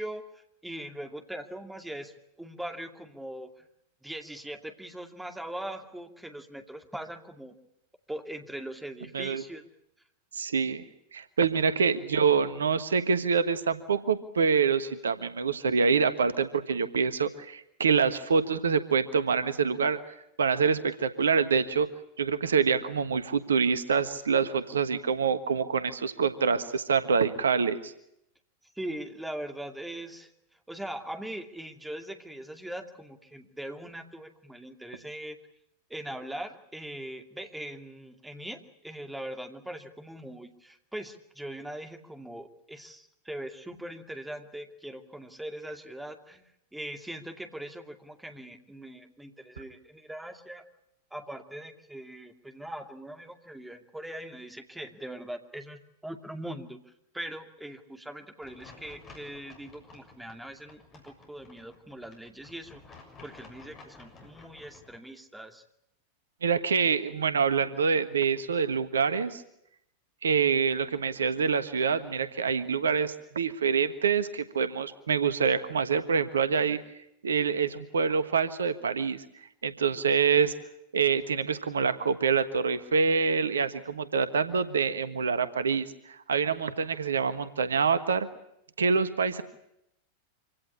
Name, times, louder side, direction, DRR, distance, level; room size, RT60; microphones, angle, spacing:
voice 1, 0.0-3.6 4.0-7.5 8.1-9.6 28.8-30.3 30.7-35.4 35.9-50.7 51.1-56.8 57.1-63.0 63.2-65.6, right 1 dB, 5° right, 5 dB, 2.4 m, -41 dB
voice 2, 10.3-10.8 11.1-20.0 20.4-21.9 22.2-27.9 66.4-69.4 70.2-76.8 77.2-79.2 79.6-80.5 80.9-88.3 88.8-89.4, right 6 dB, 70° right, 13 dB, 1.4 m, -26 dB
sound 1, 58.4-65.0, left 3 dB, 30° left, 6.8 m, -53 dB
26.0 x 17.0 x 10.0 m, 0.79 s
figure-of-eight pair, 90°, 0 cm